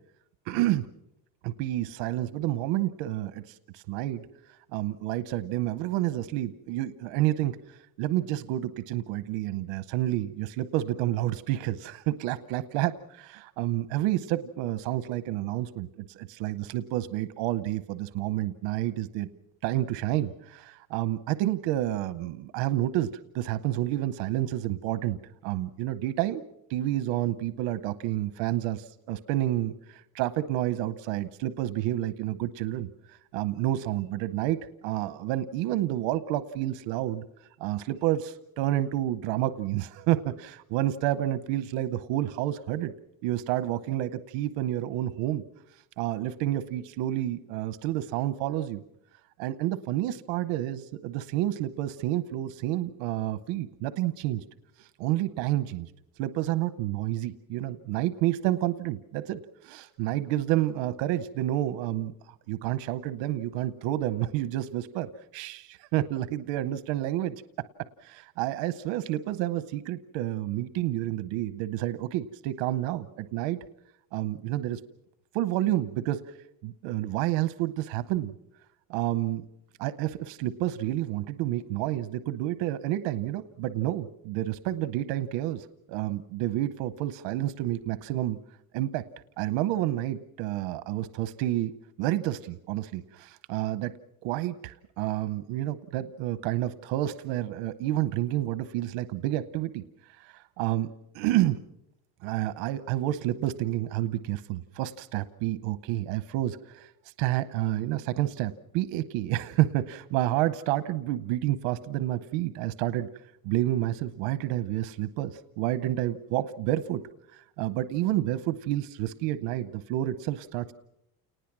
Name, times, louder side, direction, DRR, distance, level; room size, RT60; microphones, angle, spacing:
voice 1, 0.5-0.9 1.4-4.2 4.7-19.3 19.6-23.1 23.3-25.2 25.4-26.4 26.7-32.9 33.3-34.6 34.8-37.2 37.6-42.9 43.2-45.4 45.7-48.8 49.4-54.4 54.8-55.9 56.2-67.3 68.0-73.6 74.1-74.8 75.3-76.2 76.6-78.3 78.9-79.4 79.8-88.4 88.7-89.1 89.4-91.7 92.0-93.9 94.2-99.8 100.2-100.9 101.1-101.6 102.2-113.1 113.4-117.0 117.3-120.7, right 14 dB, 75° right, 14 dB, 0.9 m, -29 dB
29.5 x 19.5 x 6.1 m, 0.77 s
cardioid pair, 180°, 44 cm